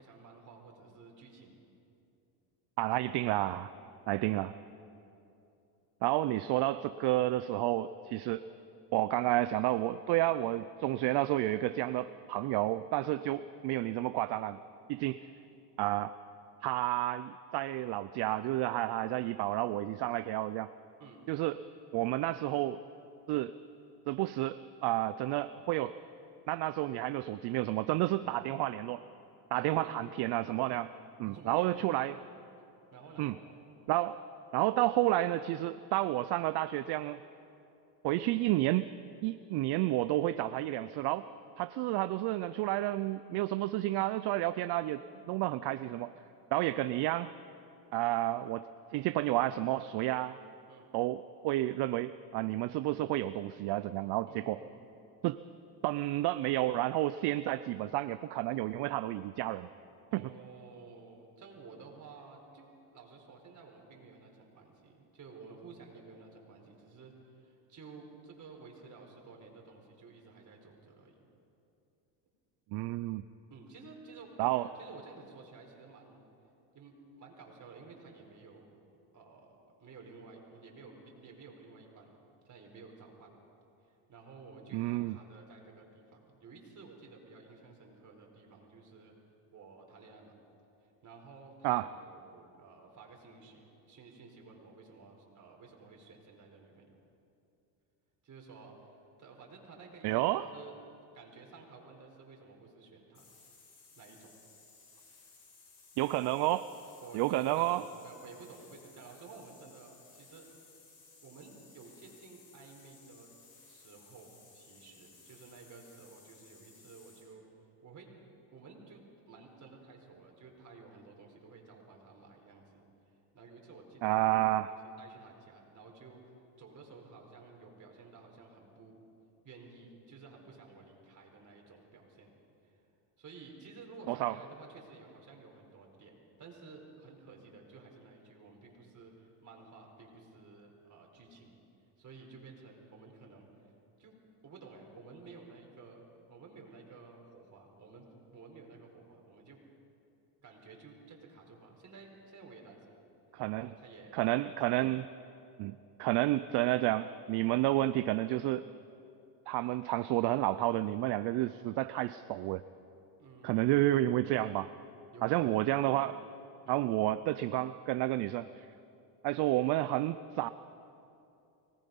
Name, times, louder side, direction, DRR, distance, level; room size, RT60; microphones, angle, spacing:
voice 1, 0.0-1.6 13.2-13.4 21.0-21.2 29.5-29.9 31.3-32.0 32.9-33.4 50.7-50.9 54.3-54.7 60.1-71.3 73.5-76.2 76.7-78.8 79.1-82.2 82.4-83.4 83.9-89.1 89.5-90.3 90.8-97.0 98.2-100.7 101.1-103.3 103.9-104.3 107.0-110.5 111.2-113.3 113.6-117.4 117.8-118.1 118.5-122.9 123.3-124.3 125.0-129.0 129.4-132.3 132.6-132.8 133.2-141.6 142.0-143.7 144.0-144.2 144.4-149.6 150.4-153.0 153.6-154.8 163.2-163.8 165.1-165.5 166.6-166.8, right 4 dB, 35° right, 1 dB, 4.6 m, -53 dB
voice 2, 2.8-3.7 4.1-4.5 6.0-8.4 8.9-14.6 14.9-15.3 15.8-16.2 16.6-20.7 21.3-21.6 21.9-22.8 23.3-23.6 24.1-26.0 26.5-29.0 29.5-30.9 31.2-32.2 33.2-33.4 33.9-34.2 34.5-37.2 38.0-38.9 39.2-41.3 41.6-46.1 46.5-47.3 47.9-50.4 50.9-54.6 55.2-55.4 55.8-59.7 60.1-60.3 72.7-73.2 74.4-74.7 84.7-85.2 91.6-91.9 100.0-100.5 106.0-106.7 107.1-107.8 124.0-124.7 134.1-134.3 153.3-153.7 154.1-155.1 155.6-158.7 159.5-162.6 163.4-164.7 165.2-166.2 166.7-168.7 169.2-170.5, right 16 dB, 55° right, 14 dB, 0.6 m, -30 dB
Worst Sound in the World Contest A, 103.1-117.3, left 4 dB, 50° left, 6.4 m, -59 dB
25.0 x 19.0 x 5.4 m, 2.7 s
supercardioid pair, 105°, 49 cm